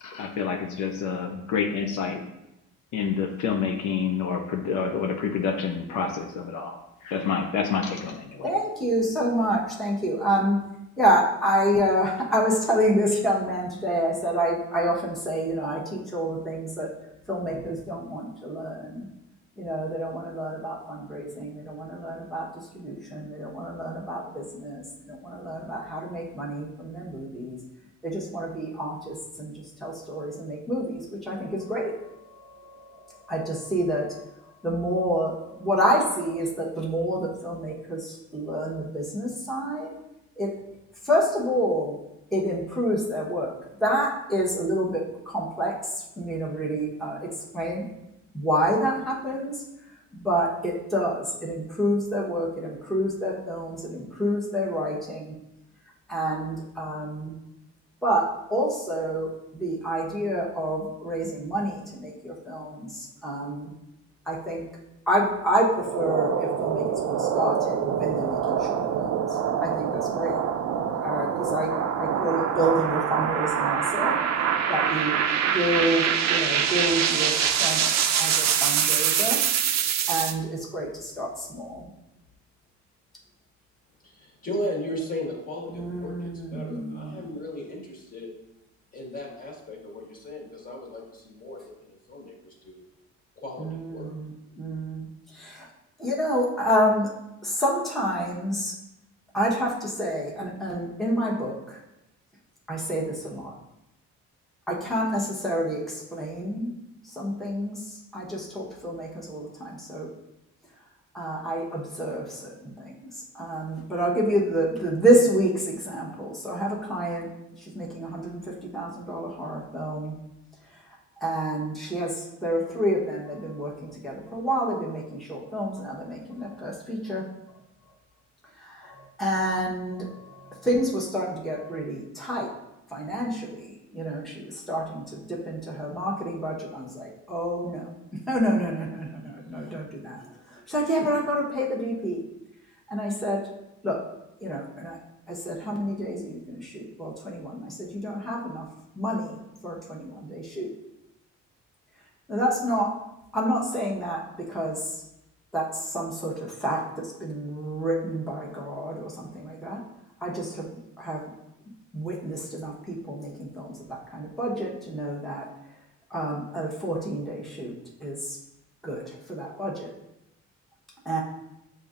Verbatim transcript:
I feel like it's just a great insight in the filmmaking or, or the pre-production process of it all. That's my, that's my take on it. Anyway. Thank you so much, thank you. Um, yeah, I, uh, I was telling this young man today, I said, I, I often say, you know, I teach all the things that filmmakers don't want to learn. You know, they don't want to learn about fundraising, they don't want to learn about distribution, they don't want to learn about business, they don't want to learn about how to make money from their movies. They just want to be artists and just tell stories and make movies, which I think is great. I just see that the more, what I see is that the more that filmmakers learn the business side, it, first of all, it improves their work. That is a little bit complex for me to really uh, explain why that happens, but it does. It improves their work, it improves their films, it improves their writing, and um, but also the idea of raising money to make your films. Um, I think I, I prefer if filmmakers will start it when they're making short films. I think that's great because uh, I, I call it building your fundraising asset, that you build, you know, build your strength as a fundraiser, and it's great to start small. Joanne, you're saying the quality of the work gets better. I'm really interested in that aspect of what you're saying because I would like to see more independent filmmakers do quality work. Mm-hmm. You know, um, sometimes I'd have to say, and, and in my book, I say this a lot. I can't necessarily explain some things. I just talk to filmmakers all the time, so uh, I observe certain things. Um, but I'll give you the, the this week's example. So I have a client, she's making a one hundred fifty thousand dollar horror film, and she has, there are three of them, they've been working together for a while, they've been making short films, now they're making their first feature. And things were starting to get really tight financially. You know, she was starting to dip into her marketing budget. I was like, oh no, no, no, no, no, no, no, no, don't do that. She's like, yeah, but I've got to pay the D P. And I said, look, you know, and I, I said, how many days are you going to shoot? Well, twenty-one. I said, you don't have enough money for a twenty-one day shoot. Now that's not, I'm not saying that because that's some sort of fact that's been written by God or something like that. I just have, have witnessed enough people making films at that kind of budget to know that um, a fourteen day shoot is good for that budget. And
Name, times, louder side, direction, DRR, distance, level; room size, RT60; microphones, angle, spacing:
voice 1, 0.0-2.2 2.9-8.5, left 6 dB, 75° left, 4 dB, 0.5 m, -28 dB
voice 2, 8.4-10.6 11.0-16.9 17.3-19.1 19.6-27.6 28.0-29.5 29.8-34.3 34.6-39.9 40.4-40.5 41.0-41.9 42.3-43.5 43.8-47.9 48.3-49.6 50.1-55.3 56.1-57.3 58.0-63.7 64.3-64.6 65.1-70.4 70.8-74.2 74.7-75.2 75.5-77.9 78.2-79.4 80.1-81.9 85.7-87.3 93.6-95.7 96.0-97.1 97.4-98.7 99.3-101.8 102.7-103.5 104.7-106.7 107.0-110.1 111.1-117.3 117.6-120.1 121.2-127.2 128.6-132.5 132.9-137.9 138.3-142.2 142.9-143.4 143.8-144.0 144.4-145.0 145.3-148.7 148.9-150.7 152.3-152.9 153.3-155.0 155.5-159.8 160.2-160.6 161.0-161.2 161.9-165.5 166.1-167.7 168.0-168.4 168.8-169.9 171.0-171.2, equal, ahead, -4 dB, 0.9 m, -28 dB
sound 1, 65.7-80.3, right 8 dB, 60° right, 0.4 m, -25 dB
voice 3, 84.0-88.3 88.9-92.8 93.4-94.1, left 1 dB, 30° left, -3 dB, 1.4 m, -36 dB
6.7 x 2.7 x 2.4 m, 0.88 s
cardioid pair, 90°, 30 cm